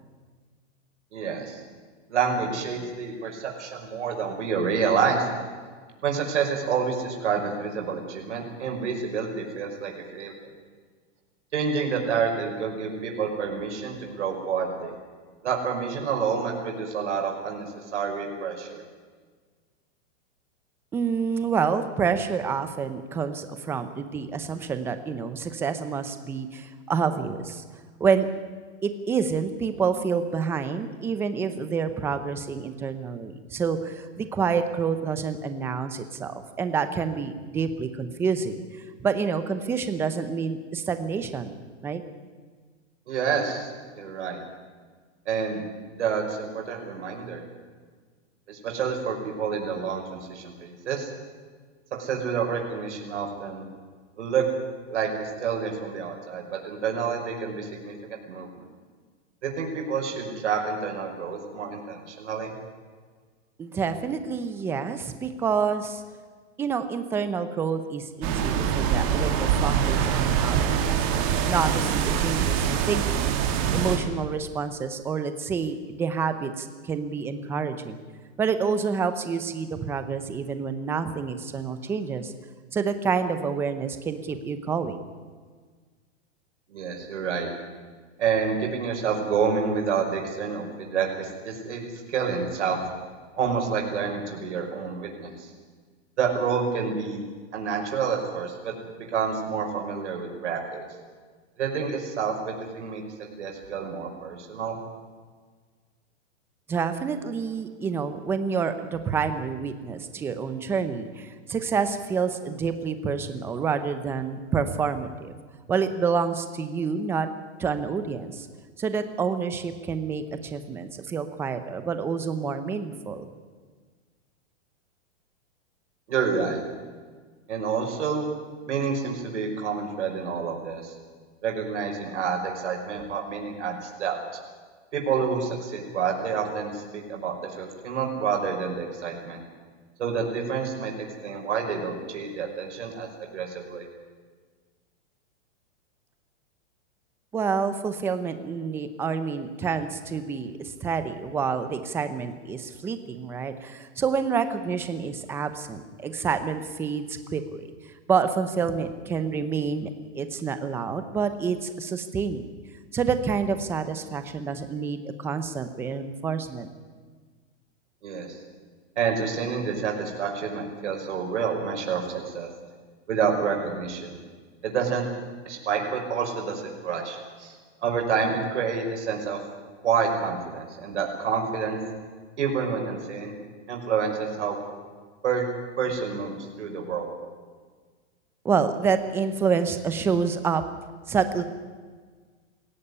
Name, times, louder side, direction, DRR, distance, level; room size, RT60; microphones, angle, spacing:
voice 1, 1.1-1.6 2.1-5.3 6.0-10.3 11.5-14.9 15.4-18.8 43.1-43.7 43.9-44.4 45.3-47.4 48.5-51.1 51.9-53.7 54.2-54.4 54.9-58.6 59.4-62.5 86.7-87.5 88.2-92.8 93.4-95.5 96.2-100.8 101.6-103.0 103.4-104.8 126.1-126.6 127.5-128.3 128.7-130.9 131.4-134.2 134.9-139.4 140.0-140.9 141.2-143.9 168.0-168.4 169.0-172.5 173.1-174.2 174.6-175.1 175.5-177.6 177.8-179.4 179.8-181.8 182.4-183.4 183.7-184.6 185.2-185.5 185.8-187.1, right 6 dB, 70° right, 1 dB, 5.7 m, -28 dB
voice 2, 20.9-27.6 28.0-28.3 28.8-42.0 63.6-66.0 66.6-71.1 71.5-73.4 73.7-78.0 78.4-82.3 82.7-85.0 106.7-115.3 115.7-117.3 117.6-118.5 118.8-123.3 147.3-162.5 162.9-166.7 188.4-190.6 191.1-191.4, right 6 dB, 5° right, 9 dB, 0.7 m, -28 dB
sound 1, 68.2-74.0, right 8 dB, 30° right, 2.3 m, -24 dB
21.5 x 16.5 x 9.8 m, 1.5 s
hypercardioid pair, 170°, 36 cm